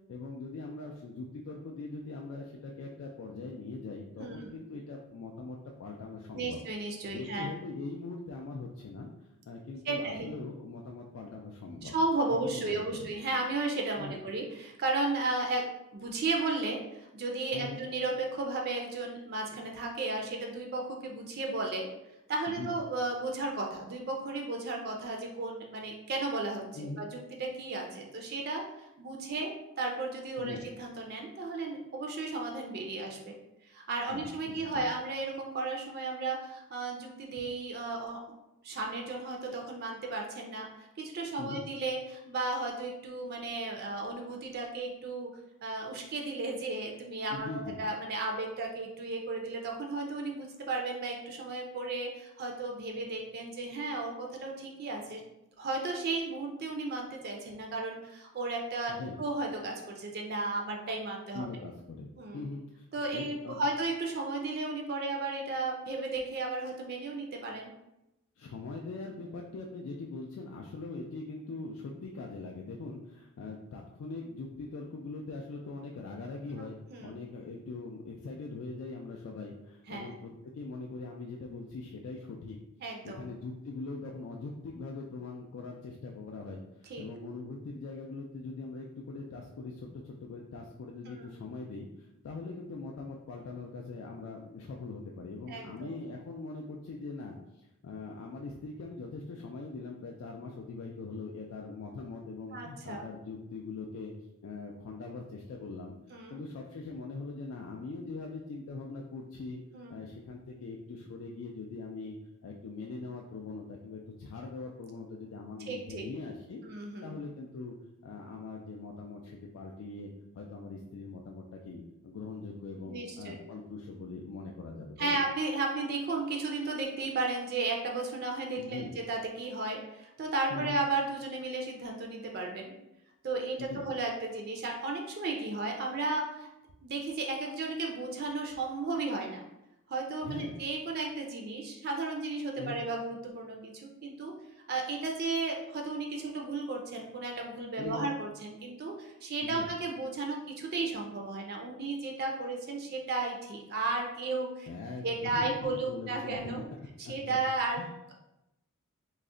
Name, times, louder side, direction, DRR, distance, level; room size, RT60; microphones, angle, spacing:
voice 1, 0.1-6.6 7.0-9.1 9.5-11.9 12.4-13.1 14.0-14.2 17.5-17.8 22.5-22.8 26.7-27.0 30.4-30.6 34.1-34.9 41.4-41.6 47.3-47.8 58.9-59.2 61.3-62.9 63.1-63.7 68.4-76.8 77.0-82.6 83.0-104.1 104.4-109.6 109.9-112.2 112.4-116.6 117.0-117.8 118.0-125.2 128.6-128.9 130.5-130.8 133.6-133.9 140.2-140.6 142.6-142.8 147.8-148.1 149.4-149.7 154.7-156.6 157.0-157.4 157.8-157.9, left 3 dB, 70° left, -1 dB, 0.3 m, -42 dB
voice 2, 6.3-7.5 9.9-10.3 11.8-21.9 22.3-28.6 29.0-33.3 33.7-38.2 38.6-40.7 41.0-45.3 45.6-47.5 47.8-55.2 55.6-61.6 62.2-62.4 62.9-67.7 76.9-77.1 79.9-80.1 82.8-83.2 86.9-87.0 95.5-95.9 102.5-103.0 106.1-106.4 109.7-109.9 115.7-116.0 116.6-117.1 122.8-123.4 125.0-132.7 133.2-136.5 136.8-139.4 139.9-144.3 144.7-154.7 155.0-156.6 157.0-157.8, right 3 dB, 45° right, 1 dB, 0.4 m, -34 dB
2.3 x 2.0 x 3.6 m, 0.89 s
head